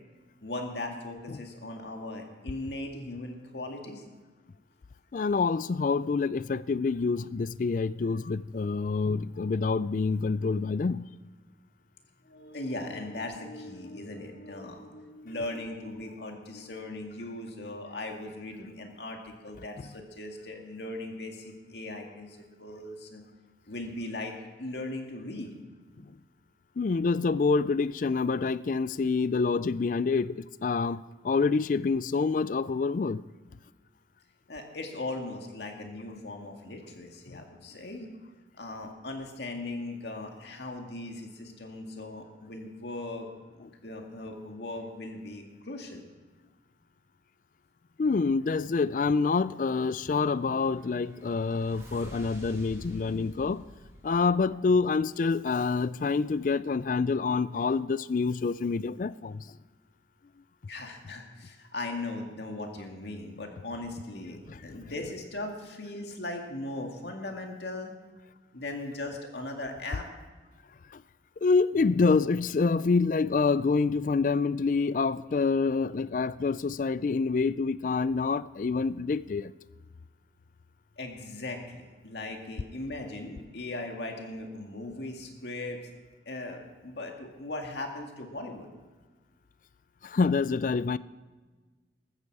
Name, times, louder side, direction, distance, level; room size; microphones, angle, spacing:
voice 1, 0.4-4.0 12.2-23.2 23.7-24.3 24.6-25.6 34.5-38.1 38.6-43.3 43.5-46.0 60.7-67.9 68.5-70.1 81.0-85.8 86.3-88.7, left 2 dB, 70° left, 2.1 m, -38 dB
voice 2, 5.1-11.1 26.0-26.1 26.8-33.2 48.0-53.6 54.0-59.4 64.5-64.6 70.9-71.0 71.4-79.5 90.0-91.0, left 4 dB, 45° left, 0.3 m, -27 dB
sound 1, 50.0-55.0, equal, 15° right, 2.3 m, -49 dB
14.5 x 14.0 x 4.8 m
head